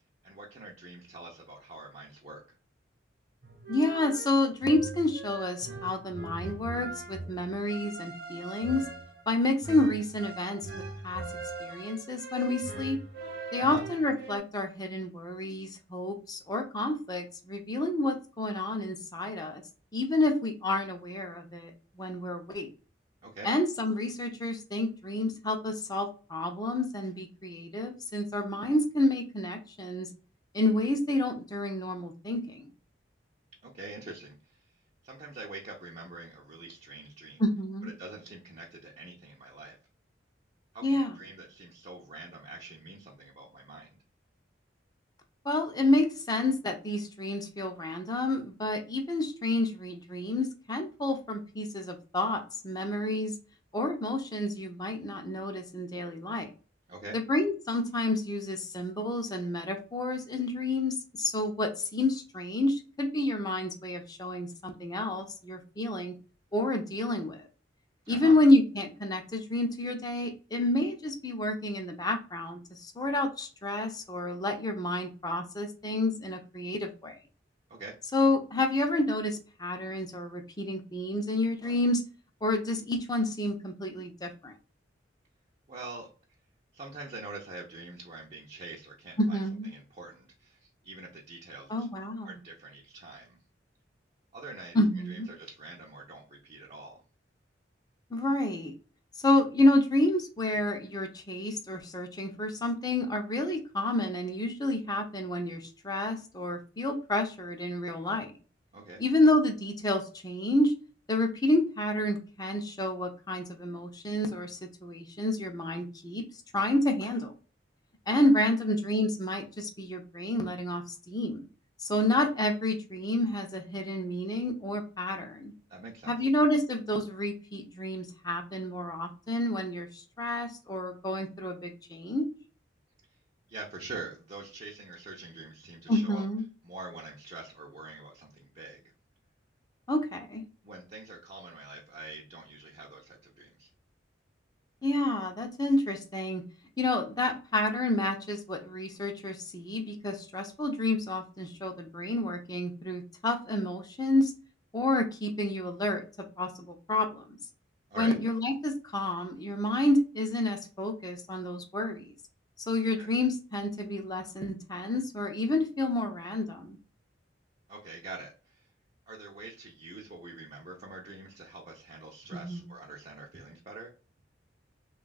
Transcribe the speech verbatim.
And what can our dreams tell us about how our minds work? Yeah, so dreams can show us how the mind works with memories and feelings by mixing recent events with past experiences when we sleep. They often reflect our hidden worries, hopes, or conflicts, revealing what's going on inside us, even if we aren't aware of it when we're awake. Okay. And some researchers think dreams help us solve problems and be creative since our minds can make connections in ways they don't during normal thinking. Okay, interesting. Sometimes I wake up remembering a really strange dream, but Mhm. it doesn't seem connected to anything in my life. How can a Yeah. dream that seems so random actually mean something about my mind? Well, it makes sense that these dreams feel random, but even strange re- dreams can pull from pieces of thoughts, memories, or emotions you might not notice in daily life. The Okay. brain sometimes uses symbols and metaphors in dreams, so what seems strange could be your mind's way of showing something else you're feeling or dealing with. Even Uh-huh. when you can't connect a dream to your day, it may just be working in the background to sort out stress or let your mind process things in a creative way. Okay. So, have you ever noticed patterns or repeating themes in your dreams, or does each one seem completely different? Well, sometimes I notice I have dreams where I'm being chased or can't find something hmm important, even if the Oh, details are wow. different each time. Other nights, my dreams are just random or don't repeat at all. Right. So, you know, dreams where you're chased or searching for something are really common and usually happen when you're stressed or feel pressured in real life. Okay. Even though the details change, the repeating pattern can show what kinds of emotions or situations your mind keeps trying to handle. And random dreams might just be your brain letting off steam. So, not every dream has a hidden meaning or pattern. That makes Have sense. you noticed if those repeat dreams happen more often when you're stressed or going through a big change? Yeah, for sure. Those chasing or searching dreams seem to show up hmm more when I'm stressed or worrying about something big. Okay. When things are calm in my life, I don't usually have those types of dreams. Yeah, that's interesting. You know, that pattern matches what researchers see because stressful dreams often show the brain working through tough emotions or keeping you alert to possible problems. All right. When your life is calm, your mind isn't as focused on those worries. So your dreams tend to be less intense or even feel more random. Okay, got it. Are there ways to use what we remember from our dreams to help us handle stress or understand our feelings better?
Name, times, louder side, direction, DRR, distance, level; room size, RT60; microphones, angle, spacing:
voice 1, 0.2-2.4 13.6-13.8 23.2-23.5 33.6-34.7 35.0-37.4 37.8-39.8 40.7-44.0 56.9-57.2 68.0-68.3 77.7-78.0 85.7-86.1 86.7-89.4 89.7-91.9 92.2-93.4 94.3-94.8 95.1-97.0 108.7-109.0 125.7-126.3 133.1-133.2 133.5-136.2 136.6-138.9 140.6-143.7 157.9-158.2 162.9-163.1 167.7-168.7 169.1-173.9, right 3 dB, 35° right, -2 dB, 0.6 m, -45 dB
sound 1, 3.4-14.4, right 3 dB, 55° right, 1.0 m, -41 dB
voice 2, 3.7-8.9 9.3-10.6 11.0-11.2 11.6-13.0 13.5-19.6 19.9-21.7 22.0-22.7 23.4-30.1 30.5-32.7 37.4-37.9 40.8-41.1 45.4-53.4 53.7-56.5 57.1-66.1 66.5-67.5 68.1-77.2 78.1-82.1 82.4-84.5 89.2-89.7 91.7-92.4 94.7-95.3 98.1-98.7 99.2-108.3 109.0-110.7 111.1-116.3 116.5-117.3 118.1-121.5 121.8-125.5 126.1-132.3 135.9-136.4 139.9-140.4 144.8-146.4 146.8-154.3 154.7-156.0 156.4-157.4 158.0-162.1 162.7-166.8 172.3-172.7, left 1 dB, 20° left, 4 dB, 0.6 m, -29 dB
3.2 x 2.4 x 3.9 m, 0.37 s
head